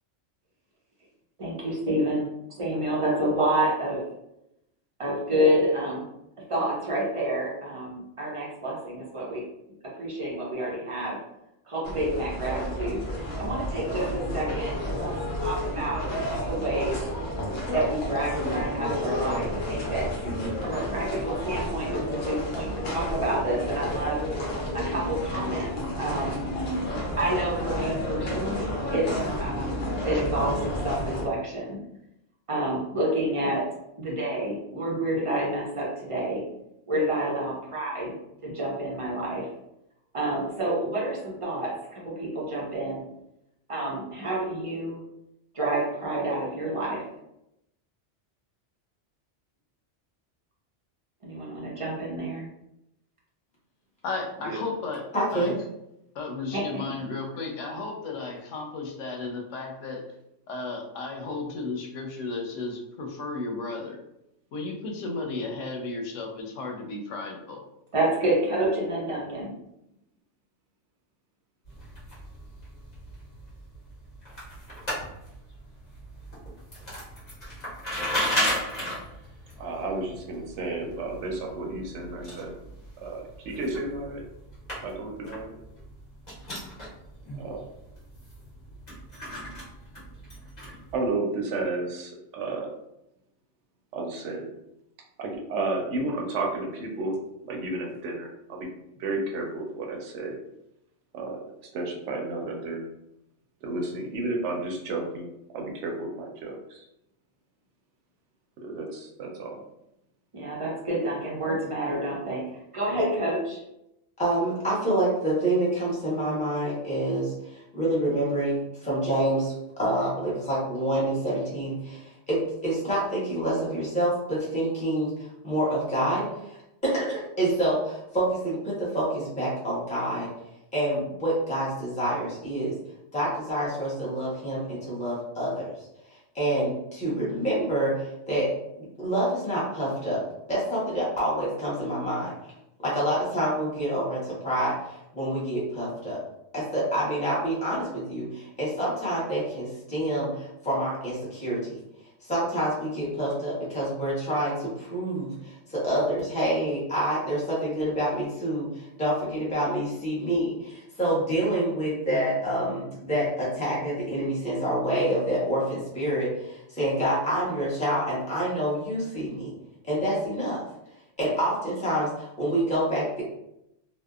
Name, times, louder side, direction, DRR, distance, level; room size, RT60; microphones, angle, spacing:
voice 1, 1.4-2.3 2.6-4.0 5.0-6.0 6.5-9.4 9.8-11.2 11.7-13.0 13.4-17.0 17.7-20.1 20.6-24.2 24.7-25.7 26.0-26.4 27.2-29.1 29.4-31.8 32.5-33.7 34.0-36.4 36.9-38.2 38.4-39.5 40.1-43.0 43.7-45.0 45.5-47.1 51.2-52.5 56.5-56.8 67.9-69.5 110.3-113.6, right 1 dB, 45° right, -4 dB, 0.4 m, -28 dB
sound 1, 11.8-31.3, left 1 dB, 60° left, 0.9 m, -31 dB
voice 2, 54.0-55.0 55.3-55.5 56.1-60.0 60.5-64.0 64.5-67.6, left 3 dB, 90° left, 2 dB, 0.9 m, -34 dB
voice 3, 55.1-55.5 114.2-126.6 126.8-130.3 130.7-132.7 133.1-135.7 136.3-138.5 138.8-140.2 140.5-142.3 142.8-146.2 146.5-151.8 152.2-169.5 169.9-170.6 171.2-173.2, right 1 dB, 5° left, -7 dB, 0.7 m, -27 dB
sound 2, 71.7-91.0, equal, 40° left, 1.1 m, -36 dB
voice 4, 79.6-82.5 83.0-84.2 84.8-85.5 87.4-87.6 90.9-92.7 93.9-94.5 95.2-97.2 97.4-98.7 99.0-100.4 101.1-101.4 101.7-102.8 103.6-106.8 108.6-109.6, right 2 dB, 75° right, 0 dB, 0.9 m, -32 dB
2.7 x 2.0 x 2.3 m, 0.84 s
omnidirectional pair, 1.2 m